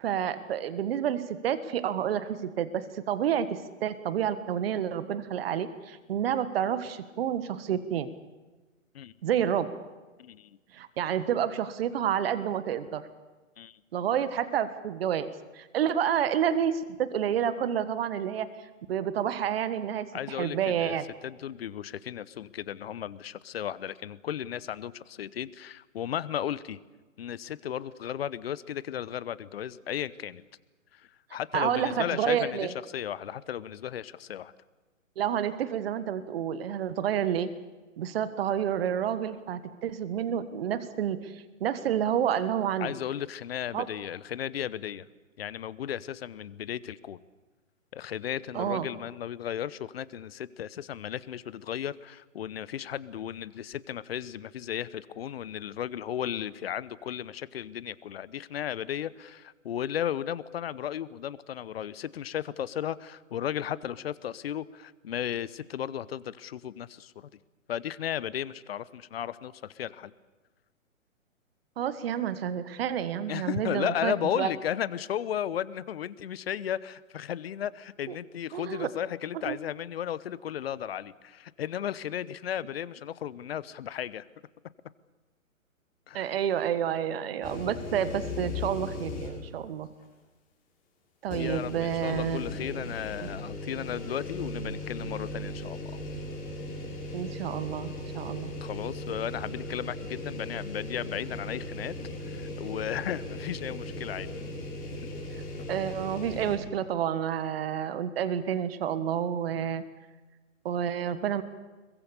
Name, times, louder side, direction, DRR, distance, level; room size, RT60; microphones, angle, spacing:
voice 1, 0.0-8.1 9.2-9.7 10.7-13.1 13.9-18.5 18.9-21.0 31.5-32.7 35.2-37.5 38.0-42.9 43.7-43.9 48.5-48.9 71.8-74.5 78.1-78.2 78.5-78.9 79.4-79.6 86.1-89.9 91.2-92.5 93.2-93.3 97.1-98.5 105.7-109.8 110.6-111.4, right 9 dB, 45° right, 13 dB, 1.5 m, -29 dB
voice 2, 10.2-10.6 13.6-13.8 20.1-21.0 21.2-26.8 27.2-30.4 30.9-34.5 42.8-45.1 45.4-47.2 47.9-67.3 67.7-70.1 73.3-84.2 86.1-86.2 91.3-95.9 98.6-102.0 102.2-104.3 105.0-105.1, left 10 dB, 45° left, 18 dB, 1.0 m, -35 dB
sound 1, 87.4-89.6 90.0-90.1 91.2-106.6, left 1 dB, 20° left, 6.1 m, -38 dB
25.5 x 22.5 x 6.9 m, 1.2 s
figure-of-eight pair, 135°, 40 cm